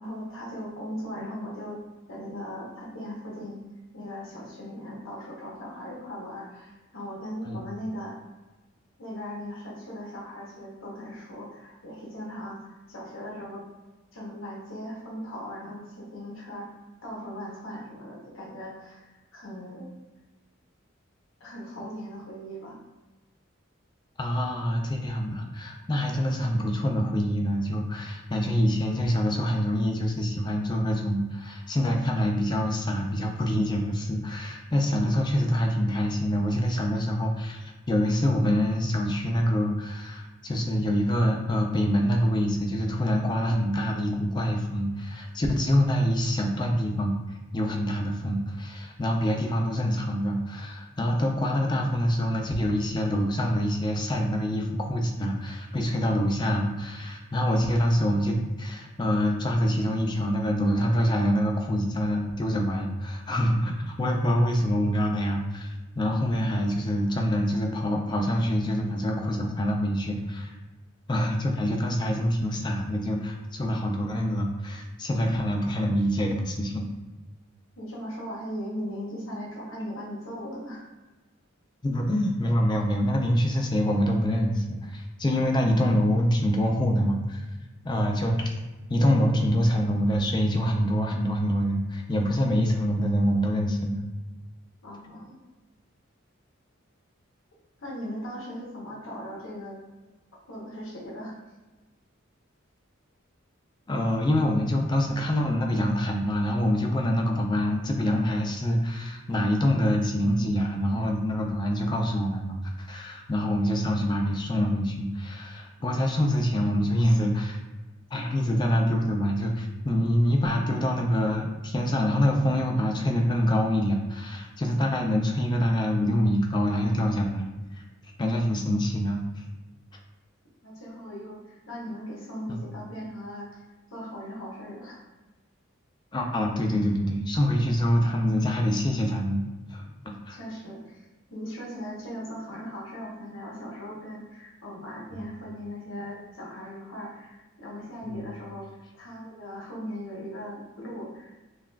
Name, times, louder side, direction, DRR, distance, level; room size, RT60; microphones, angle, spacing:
voice 1, 0.0-1.8 2.1-3.6 3.9-8.2 9.0-13.7 14.1-16.7 17.0-19.9 21.4-22.8 77.8-80.8 94.8-95.4 97.8-99.8 100.5-101.4 130.6-135.0 140.3-141.1 141.3-151.3, equal, 75° left, -3 dB, 0.9 m, -38 dB
voice 2, 24.2-47.2 47.5-70.6 71.1-76.8 81.8-87.5 87.8-88.5 88.9-94.0 103.9-117.6 118.1-127.8 128.2-129.4 132.5-132.6 136.1-139.4 139.7-140.4 145.1-145.2 148.0-148.3, equal, 20° left, 2 dB, 0.4 m, -25 dB
5.7 x 2.4 x 2.2 m, 1.2 s
head